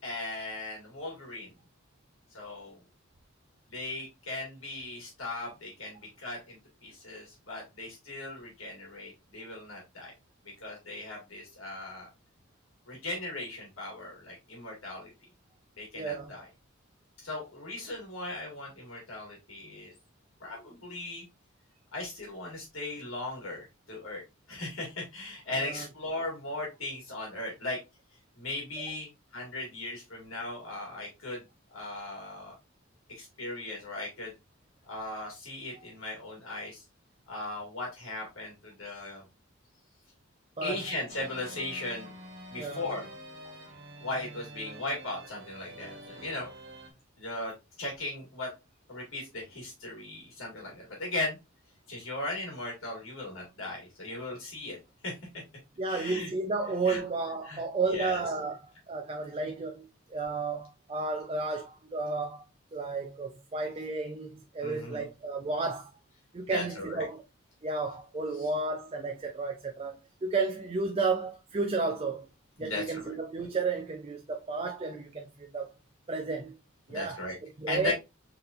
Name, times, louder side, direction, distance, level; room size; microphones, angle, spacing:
voice 1, 0.0-1.5 2.3-2.8 3.7-10.1 10.6-12.1 12.9-15.1 15.8-16.5 17.2-19.9 20.4-21.2 21.9-24.2 24.5-27.8 28.4-31.4 31.7-32.5 33.2-34.3 34.9-36.8 37.3-39.3 40.6-42.1 42.5-43.1 44.0-46.5 47.2-48.5 48.9-51.4 51.9-54.8 55.0-55.1 55.9-56.3 56.9-57.0 57.4-57.6 57.9-58.2 64.6-65.1 66.5-67.1 72.6-73.1 76.9-77.4 77.7-77.9, left 2 dB, 80° left, 2.1 m, -38 dB
voice 2, 15.9-16.3 25.6-25.9 28.8-28.9 40.6-40.9 42.6-42.9 55.8-58.6 58.9-62.4 62.7-66.0 66.3-67.2 67.6-72.3 72.6-75.7 76.1-76.6 76.9-77.2 77.6-77.9, right 3 dB, 30° right, 0.5 m, -32 dB
sound 1, 41.1-46.9, right 1 dB, 60° right, 1.5 m, -47 dB
4.1 x 4.0 x 2.6 m
head